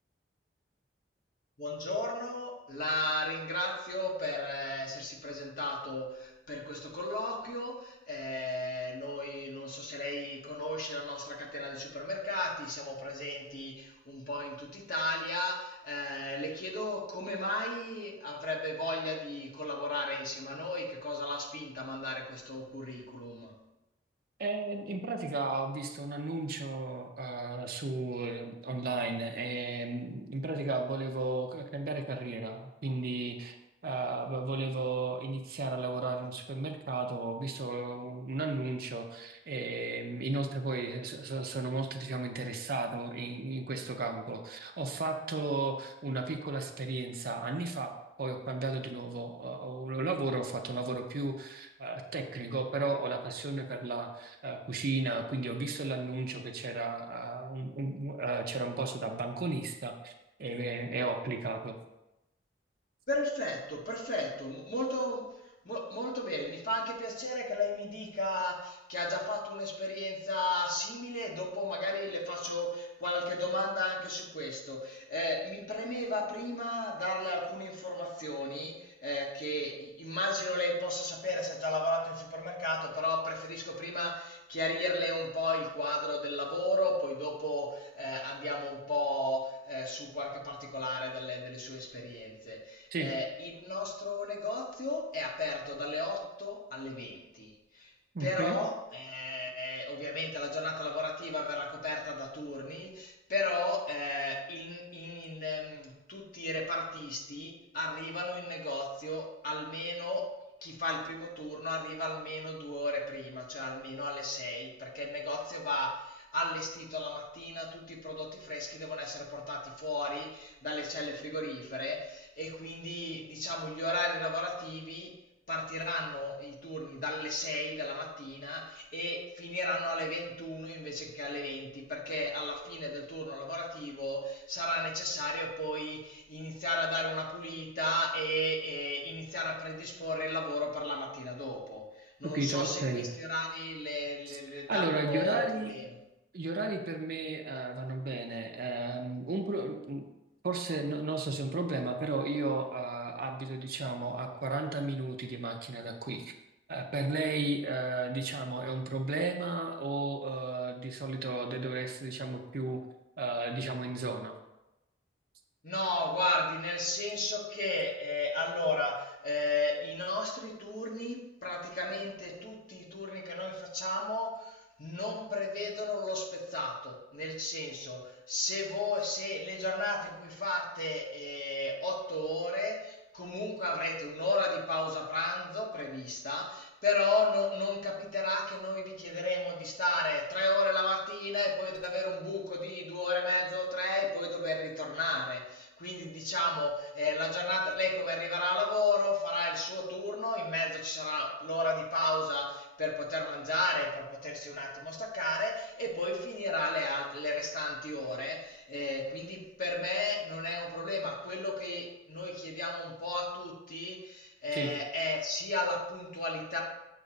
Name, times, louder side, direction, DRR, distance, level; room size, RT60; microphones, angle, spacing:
voice 1, 1.6-23.5 63.1-65.2 65.6-97.5 97.7-97.9 98.2-110.2 110.6-125.1 125.5-145.9 165.6-178.0 178.3-216.6, left 2 dB, 50° left, -2 dB, 1.5 m, -34 dB
voice 2, 24.4-33.6 33.8-60.1 60.4-61.8 92.9-93.1 98.1-98.6 142.2-143.1 144.3-144.4 144.7-145.8 146.3-150.1 150.4-156.3 156.7-162.8 163.2-164.4 214.5-214.7, right 3 dB, 55° right, 5 dB, 0.6 m, -34 dB
7.8 x 3.0 x 5.0 m, 0.93 s
head